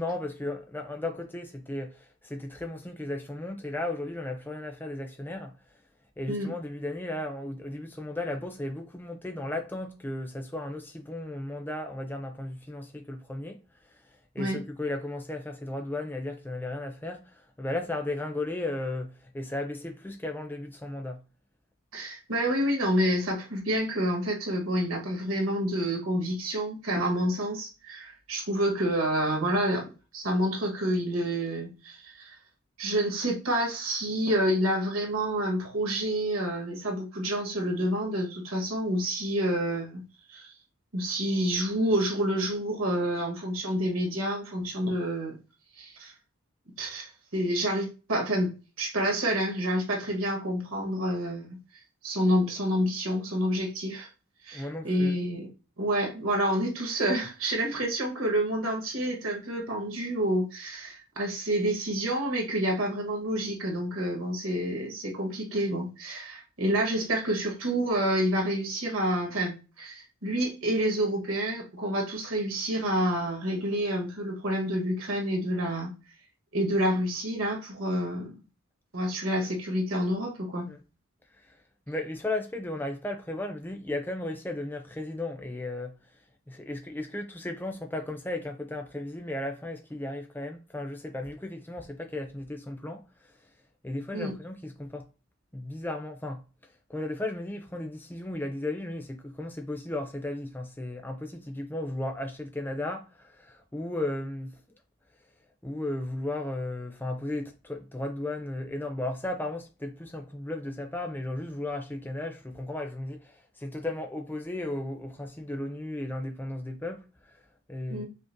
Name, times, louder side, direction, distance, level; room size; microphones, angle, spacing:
voice 1, 0.0-5.5 6.2-21.2 54.5-55.2 80.7-80.8 81.3-86.2 86.5-93.5 93.8-95.1 95.5-104.6 105.6-117.4 117.7-118.1, left 1 dB, 10° left, 0.4 m, -35 dB
voice 2, 21.9-32.4 32.8-40.0 40.3-40.5 40.9-45.3 45.8-46.1 46.8-48.5 48.8-51.6 52.0-54.1 54.4-55.5 55.8-75.9 76.5-78.4 78.9-80.7 94.1-94.3 117.9-118.1, equal, 80° right, 1.3 m, -28 dB
5.1 x 2.0 x 2.6 m
head